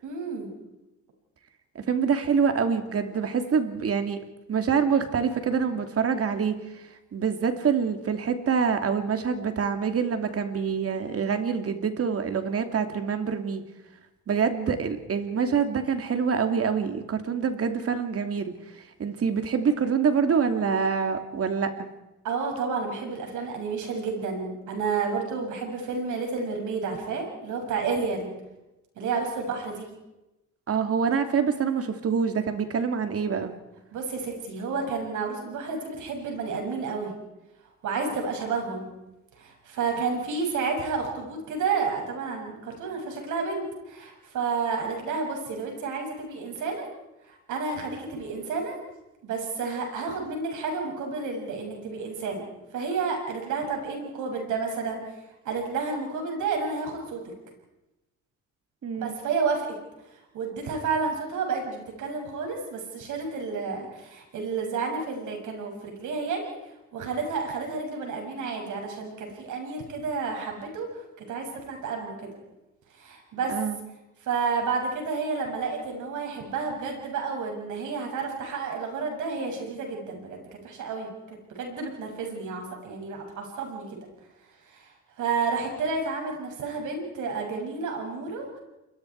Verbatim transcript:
إمم. الفيلم ده حلو أوي بجد، باحس ب يعني مشاعر مختلفة كده لمّا باتفرّج عليه، بالذات في ال في الحتّة أو المشهد بتاع ماجد لمّا كان بيغني لجدته الأغنية بتاعة remember me. بجد ال المشهد ده كان حلو أوي، أوي، الكرتون ده بجد فعلًا جميل. أنتِ بتحبي الكرتون ده برضه والّا والّا لأ؟ آه طبعًا، أنا باحب الأفلام الأنيميشن جدًا، أنا برضه باحب فيلم little mermaid عارفاه؟ اللي هو بتاع Ariel اللي هي عروسة البحر دي. آه، هو أنا عارفاه بس أنا ما شُفتهوش، ده كان بيتكلم عن إيه بقى؟ بُصّي يا ستي، هو كان عروسة البحر دي بتحب البني آدمين أوي، وعايزة تبقى شبههم، فكان في ساعتها أخطبوط كده طبعًا كرتون فشكلها بنت، فقالت لها بُصّي لو أنتِ عايزة تبقي إنسانة أنا هاخليكِ تبقي إنسانة بس ه هاخد منِّك حاجة مقابل ال إنِّك تبقي إنسانة، فهي قالت لها طَب إيه المقابل ده مثلًا؟ قالت لها المقابل ده إن أنا هاخد صوتِك. بس إمم. فهي وافقت واديتها فعلا صوتها بقت مش بتتكلم خالص بس شالت ال- الزعانف اللي كانوا في رجليها يعني وخلتها خلتها رجل بني ادمين عادي علشان كان في امير كده حبته كانت عايزه تطلع تقابله كده بس آه. فبعد كده هي لما لقت ان هو يحبها بجد بقى وان هي هتعرف تحقق الغرض ده هي شديده جدا بجد كانت وحشه قوي كانت بجد بتنرفزني عصب يعني بتعصبني كده فراحت طلعت عملت نفسها بنت جميله اموره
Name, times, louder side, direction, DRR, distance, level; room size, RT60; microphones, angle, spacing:
voice 1, 0.0-0.5 22.2-28.3 29.0-29.9 33.9-37.1 37.8-38.9 39.4-46.9 47.3-48.8 49.2-52.5 52.7-55.0 55.4-57.3 58.9-59.7 60.3-66.5 66.9-72.4 72.9-73.6 74.2-84.0 84.6-88.6, right 4 dB, 80° right, 2 dB, 7.2 m, -31 dB
voice 2, 1.7-4.2 4.5-6.6 7.1-13.6 14.3-18.5 19.0-21.9 30.7-33.5 58.8-59.1 73.5-73.8, right 6 dB, 50° right, 7 dB, 2.7 m, -26 dB
29.0 x 22.0 x 4.7 m, 0.96 s
cardioid pair, 90°, 30 cm